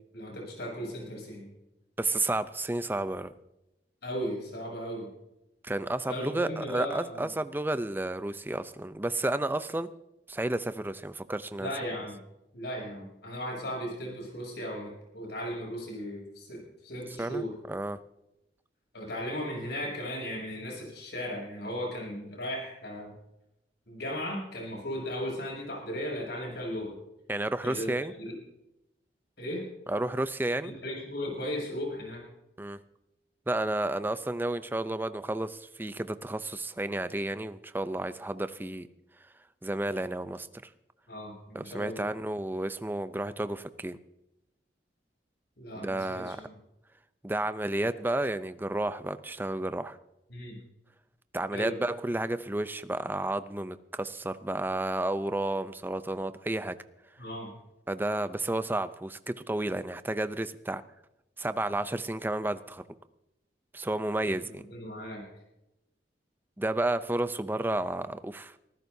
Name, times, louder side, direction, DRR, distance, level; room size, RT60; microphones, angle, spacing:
voice 1, 0.1-1.5 4.0-5.1 6.1-7.3 11.6-12.2 12.5-17.5 18.9-23.1 23.9-27.0 27.6-27.9 28.2-28.4 29.4-29.7 30.6-32.2 41.1-42.1 45.6-46.5 50.3-50.6 51.5-51.8 57.2-57.5 64.2-64.4 64.7-65.2, equal, 65° left, -1 dB, 7.1 m, -36 dB
voice 2, 2.0-3.3 5.6-9.9 10.3-11.7 17.2-18.0 27.3-28.1 29.9-30.7 32.6-32.8 33.5-38.9 39.6-40.5 41.5-44.0 45.7-46.4 47.2-50.0 51.3-56.8 57.9-60.8 61.4-62.8 63.7-64.7 66.6-68.5, right 1 dB, 10° right, 12 dB, 0.5 m, -31 dB
24.5 x 15.0 x 2.7 m, 0.89 s
head